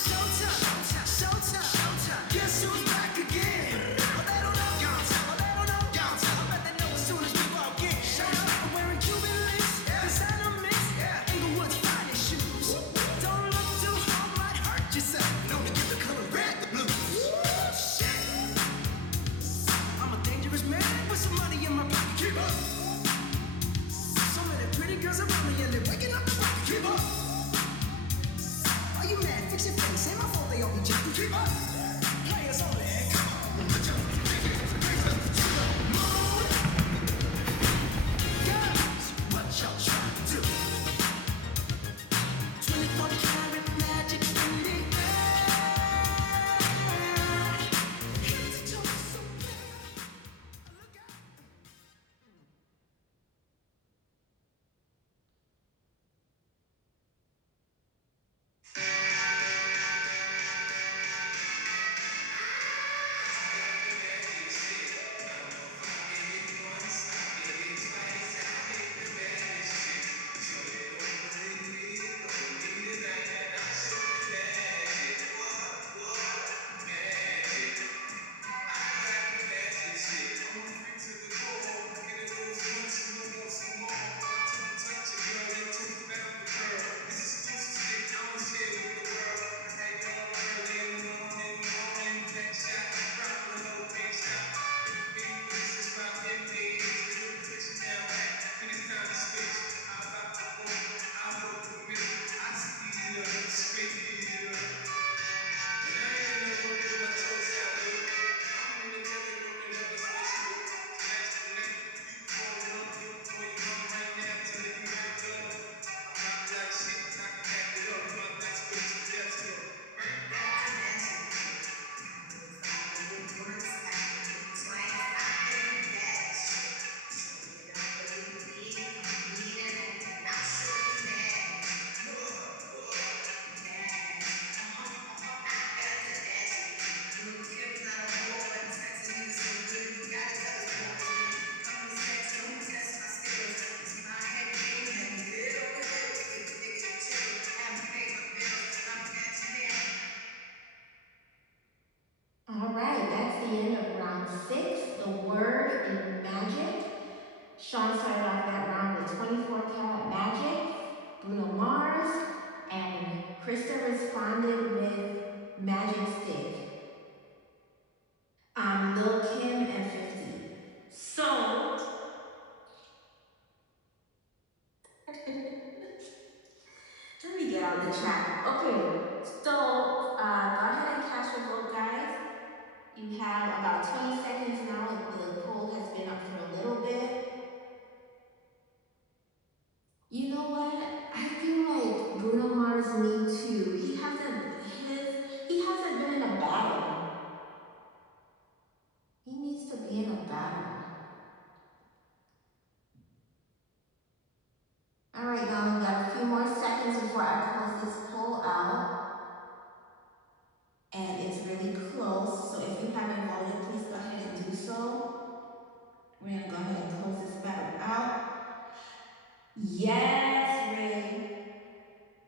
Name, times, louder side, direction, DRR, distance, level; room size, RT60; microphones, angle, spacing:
voice 1, 0.0-50.1 50.4-51.9 52.2-52.4, left 5 dB, 55° left, 7 dB, 0.4 m, -29 dB
sound 1, 33.6-38.9, left 1 dB, 5° left, 0.5 m, -31 dB
voice 2, 58.6-119.7 120.0-150.0, right 2 dB, 50° right, -3 dB, 0.9 m, -35 dB
voice 3, 152.5-157.3 157.6-160.7 161.2-162.2 162.7-165.0 165.6-166.6 168.5-170.4 170.9-171.7 175.1-175.4 175.7-176.1 176.7-178.9 179.4-179.9 180.2-182.1 183.0-187.1 190.1-197.0 199.3-200.8 205.1-208.8 210.9-215.0 216.2-218.1 218.7-219.0 219.6-221.2, right 1 dB, 85° right, -5 dB, 1.4 m, -31 dB
7.0 x 4.4 x 4.2 m, 2.6 s
head